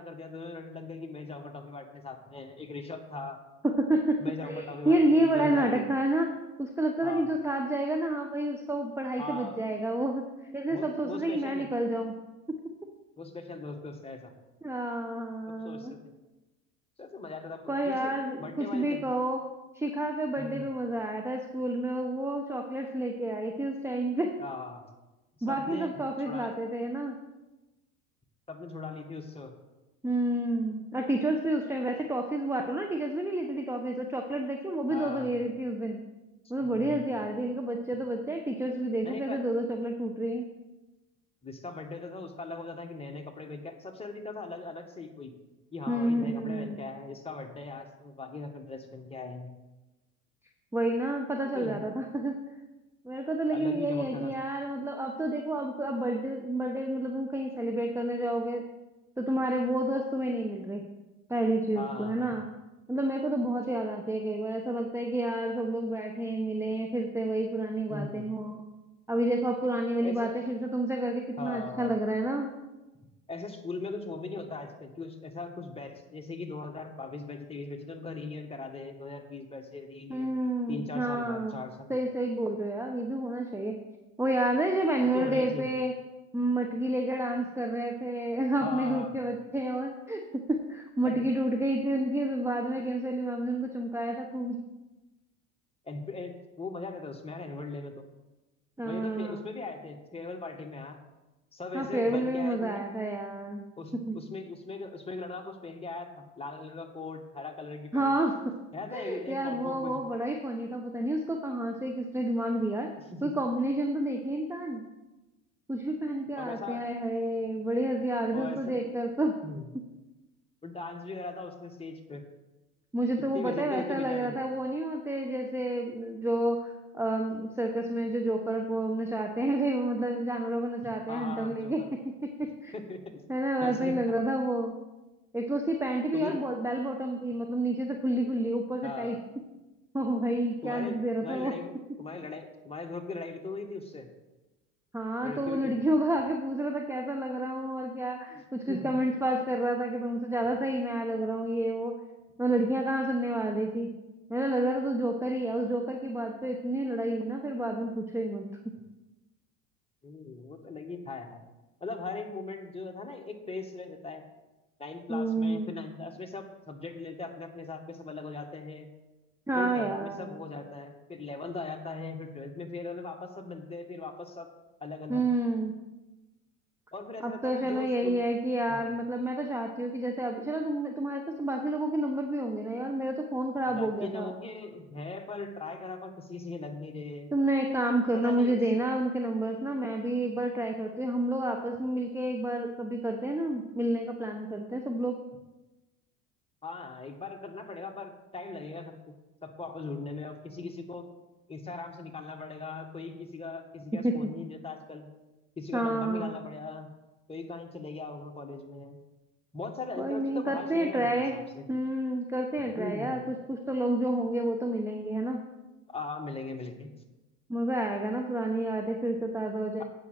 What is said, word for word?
कर दिया, दोनों लड़ने लग गए कि मैं जाऊंगा टॉफी बांटने साथ में, एक ऋषभ था मैं जाऊंगा टॉफी यार ये बांटने, बड़ा दूसरा नाटक था ना। उसको लगता था कि जो हाँ साथ जाएगा ना, हाँ भाई उसका वो पढ़ाई से बच हाँ जाएगा वो। इसलिए वो सब वो सोचते थे कि मैं स्पेशल है, निकल जाऊं। वो स्पेशल दोस्त है उसका ऐसा, सब हाँ। सोचते थे। तो ऐसे मजा आता था पर जैसे यार बर्थडे कुछ वाले भी दिन। कहो, शिखा के बर्थडे पे हम्म। मजा आया था स्कूल में। वो चॉकलेट्स लेके आई थी उस टाइम पे। हाँ बाकी सबने सब टॉफीज छुड़ा, लाते थे ना। सबने छुड़ा ली थी उससे। हम्म। और टीचर्स भी उस टाइम वैसे टॉफीज बांटो ना, टीचर्स भी नहीं लेती थी टॉफीज, और चॉकलेट देख के वो भी दो दो ले हाँ। रही थी उस दिन। मुझे बड़ी हंसी आ हम्म। रही थी, इनके बच्चे तो बच्चे टीचर्स भी देखो नहीं कैसे पर दो दो चॉकलेट टूट रही है। जिसका बर्थडे था उसका अलग हो जाता है कि नए नए कपड़े पहन के सबसे जल्दी था, अलग अलग से ही कोई कि हाँ हम्म भाई नए हम्म कपड़े पहन के हम्म। आया है, इसका बर्थडे है आज तो बाकी सब ड्रेस पहन के आए हैं। वही ना, पता चल तो जाता था। मेरे को तो लेकिन अलग ही यही है चमकता कि था सब। यार मतलब अब तो देखो, अब तो अब बर्थडे बर्थडे मतलब तुम कहीं सेलिब्रेट करने जाओगे तो तुम्हारे वो दोस्त तुम्हें नहीं मिल रही। पहली चीज तो है ना। हाँ मतलब मेरे को तो बहुत याद आती है, कई बार ऐसा लगता है कि यार सब लोग बैठे मिले फिर से वही पुरानी बातें हम्म। हो। अभी देखो, अब पुरानी वाली ऐसे बातें फिर से तुमसे करके कितना अच्छा लग हाँ रहा है ना। ऐसे स्कूल में कुछ वो भी नहीं होता आजकल कि कुछ ऐसा कुछ बैच जैसे कि दो हज़ार बाईस बैच तेईस बैच तो उनका रीयूनियन करा दे, दो हज़ार बीस बैच से रीयूनियन तीन हम्म। चार साल बाद, हाँ, चार साल सही बाद। सही बोल रहे हो यार, ये भी होना चाहिए। वो याद है जब ये तो एनुअल होना डे पे चाहिए। मटकी लेकर डांस कर रहे थे अपने ग्रुप हाँ के बच्चे, और मटकी टूट गई थी उनकी, फिर बाद में कैंसली मैम ने उनको चमकाया था खूब। एन, एन, वो मजा आता था उसमें यार एनुअल डे में तो। मुझे तो फे, हाँ। उसमें भी आए थे फेयरवेल पार्टी में यार, सब हाँ, ऐसे फेयरवेल बन में के भी आए थे मजा ना। आया था यार। उस उसमें उसमें उसमें एक लड़का कुछ पहन के आया था, लाल कलर का कोट हरा कलर की पैंट, हाँ। याद है एक, एक यार वो कॉम्बो कुछ। वो बड़ा ही फनी था, पता नहीं उसको कहाँ से किसने दिमाग दिया है। कोई कॉम्बिनेशन तो देखे इंसान, कुछ भी पहन के और वैसा आते हैं, हाय बड़ी हंसी आ रही थी और उसको ऐसा देखकर तो। हम्म, वो डांस भी करा था उसने स्टेज पे, मुझे तो वो इतनी पता है, बेइज्जती होती वैसा लग रहा बेचारे था, की। वो नहीं होते जैसे जो सर्कस में जो जोकर को नचाते हैं वे, मतलब जानवरों को नचाते हैं हाँ हंटर हाँ जोकर लेके। है ना, वैसा वैसे ही ही लग था। रहा था वो। एक तो उसकी पैंट भी यार तुम बेल बॉटम थी, मतलब नीचे से खुली खुली ऊपर से टाइट। हाँ ओ भाई क्या तुम्हारे लुक दे रहा था तुम्हारी वो। लड़ाई तुम्हारी लड़ाई तुम्हारे ग्रुप की लड़ाई भी तो हुई थी उससे, हाँ, तो वो लड़कियों की। लड़कियों को आके पूछ रहा था कैसा लग रहा हूँ और क्या, कुछ कुछ कमेंट्स पास कर रहा था कि तुमसे ज्यादा सही मैं लग रहा हूँ ये वो। तो लड़कियां कहाँ सुनने वाली थी। मेरा लग रहा था तो जोकर ही है, उस जोकर की बात पे इतनी लड़ाई हुई ना, फिर बाद में पूछो ही मत। हम्म, वो तो लगी था यार, मतलब हर एक मोमेंट जो था ना एक फेस रह जाता है। नाइन्थ क्लास में फिर हम्म। नाइन्थ क्लास में सब सब्जेक्ट लेते हैं अपने अपने हिसाब के, सब अलग हो जाते हैं। फिर हाँ टेंथ में सब यार। हो जाता है, फिर इलेवेंथ आ जाता है, फिर ट्वेल्थ में फिर वाले वापस सब मिलते हैं, फिर वापस सब अलग अलग। हम्म। और फिर ऐसा अब लगता तो है ना चलो जो यही स्कूल। है कि यार हाँ मतलब मैं तो चाहती हूँ कि जैसे अब चलो तुम तुम्हारे पास तो बाकी लोगों के नंबर भी होंगे ना यार, मेरा तो फोन खराब हो गया बाकी था। लोगों के है पर ट्राई करा पर किसी किसी के लग नहीं रहे। तुमने एक काम करना, पता नहीं मुझे इस- देना उनके नंबर्स ना, मैं भी एक बार ट्राई करती हूँ, हम लोग आपस में मिलके एक बार कभी करते हैं ना, मिलने का प्लान करते हैं सब लोग। हाँ एक बार करना पड़ेगा पर टाइम लगेगा सबको सबको आपस ढूंढने में, और किसी किसी को इंस्टाग्राम से निकालना पड़ेगा, कोई किसी का किसी का फोन नहीं देता आजकल, किसी का नंबर निकालना हाँ। पड़ेगा, कोई कहीं चले गया होगा कॉलेज में। बहुत सारे कोई इंटरेस्ट नहीं, तो बाहर करते हैं चले गए मेरे ट्राई। हिसाब से। हम्म, करते हैं ट्राई यार, हम्म। कुछ कुछ तो लोग जो होंगे वो तो मिलेंगे है ना। हाँ मिलेंगे मिलेंगे। मजा आएगा ना, पुरानी यादें फिर से ताजा हो जाए।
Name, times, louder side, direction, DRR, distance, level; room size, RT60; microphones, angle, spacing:
voice 1, 0.0-3.4 4.2-5.8 7.0-7.3 9.2-9.6 10.7-11.7 13.2-14.3 15.6-16.1 17.0-18.1 18.4-19.0 20.4-20.7 24.4-24.9 25.5-25.9 26.3-26.5 28.5-29.5 34.9-35.4 36.6-37.0 39.0-39.5 41.4-45.3 45.7-49.5 51.5-51.8 53.5-54.3 61.8-62.2 67.9-68.3 70.0-70.3 71.4-71.9 73.3-80.4 80.7-82.0 85.1-85.7 88.6-89.2 91.0-91.2 95.8-98.1 98.8-101.0 101.5-102.8 103.8-108.2 108.7-110.0 113.1-113.3 116.1-116.9 118.3-118.8 119.4-119.7 120.6-122.2 123.3-124.4 130.8-131.9 132.7-133.2 133.6-133.9 136.1-136.4 138.8-139.2 140.6-141.7 142.0-144.1 145.2-145.7 148.7-148.9 160.0-161.4 161.8-164.2 164.8-168.9 169.6-174.5 174.8-175.3 176.9-178.2 178.7-178.9 183.7-187.3 188.1-188.6 196.6-199.1 199.4-201.0 201.5-205.1 205.6-206.9 207.3-209.0 209.5-211.7 212.7-213.3 215.9-216.9, left 3 dB, 15° left, 3 dB, 1.7 m, -40 dB
voice 2, 3.6-6.3 6.6-10.2 10.5-12.2 14.6-15.9 17.7-19.4 19.7-24.3 25.4-27.2 30.0-36.0 36.5-40.5 45.9-46.8 50.7-52.4 53.0-58.6 59.2-60.8 61.3-62.4 62.9-68.6 69.1-72.5 80.1-81.6 81.9-83.8 84.2-85.9 86.3-94.6 98.8-99.4 101.7-103.6 103.9-104.1 107.9-108.3 108.9-112.9 113.2-114.8 115.7-119.4 122.9-132.1 132.4-132.7 133.3-134.7 135.3-139.2 139.9-141.5 144.9-152.0 152.4-153.9 154.3-158.5 165.1-165.7 169.5-170.3 175.1-175.7 177.2-184.3 187.3-195.2 204.0-204.1 205.7-206.4 210.0-211.4 211.7-215.4 217.5-219.8, right 1 dB, 5° right, 3 dB, 1.0 m, -30 dB
8.2 x 6.4 x 7.5 m, 1.1 s
hypercardioid pair, 80°, 40 cm